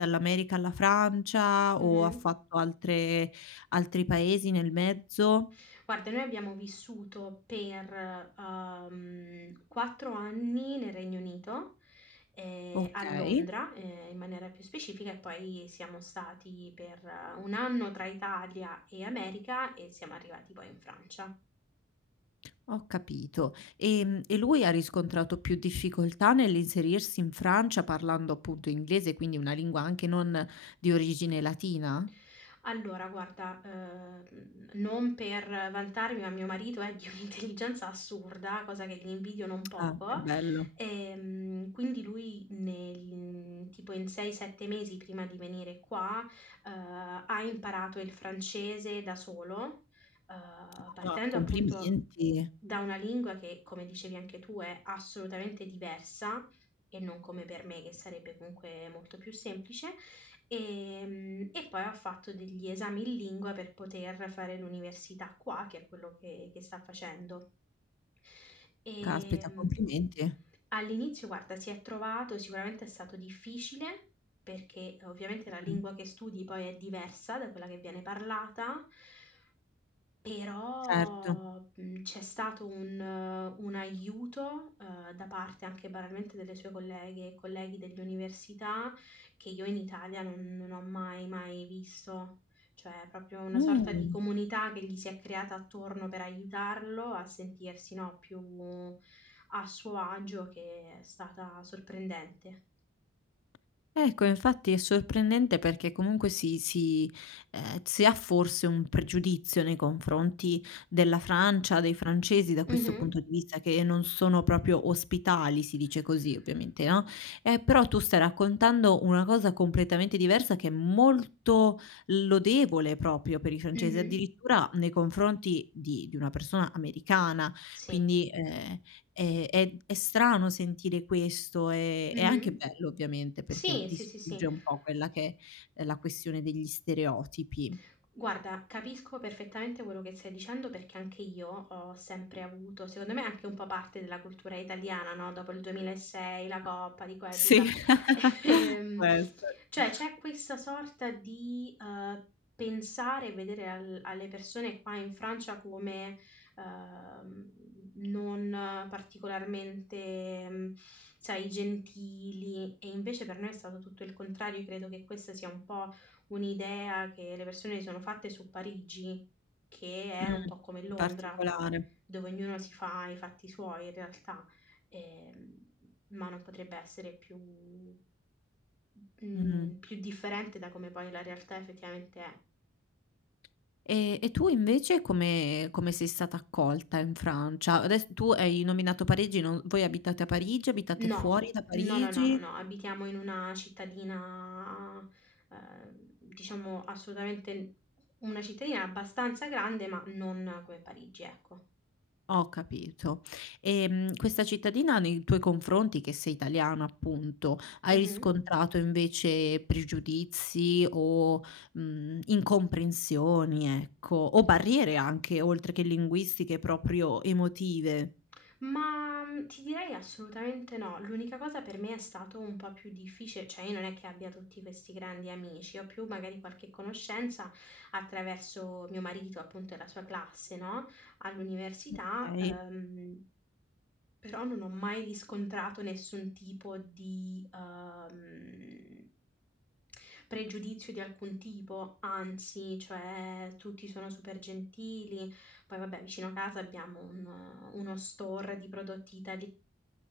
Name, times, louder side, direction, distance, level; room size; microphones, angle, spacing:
voice 1, 0.0-5.5 12.7-13.5 22.7-32.1 39.8-40.7 51.0-52.5 69.0-69.2 69.6-70.3 75.7-75.8 80.9-81.4 93.5-94.2 104.0-133.8 134.3-137.3 137.5-137.8 147.3-148.7 149.0-149.5 170.2-170.5 171.0-171.1 171.4-171.8 179.3-179.7 183.9-191.0 191.2-192.4 202.3-218.1 232.2-232.5, left 6 dB, 90° left, 0.4 m, -29 dB
voice 2, 1.8-2.2 5.6-21.3 32.1-51.9 52.6-56.4 56.9-67.4 68.2-69.7 70.7-74.0 74.5-79.4 80.2-92.3 92.8-102.6 112.7-113.1 123.7-124.1 127.7-128.0 132.1-132.5 133.5-134.6 137.7-147.6 148.1-149.3 149.7-152.2 152.6-169.2 169.7-170.4 170.7-171.4 172.1-175.5 176.1-177.9 179.2-182.3 191.0-191.3 191.7-195.9 196.2-197.6 198.2-201.6 207.9-208.2 218.4-233.2 234.2-239.0 239.9-249.5, left 1 dB, 10° left, 1.5 m, -40 dB
7.7 x 7.1 x 4.0 m
head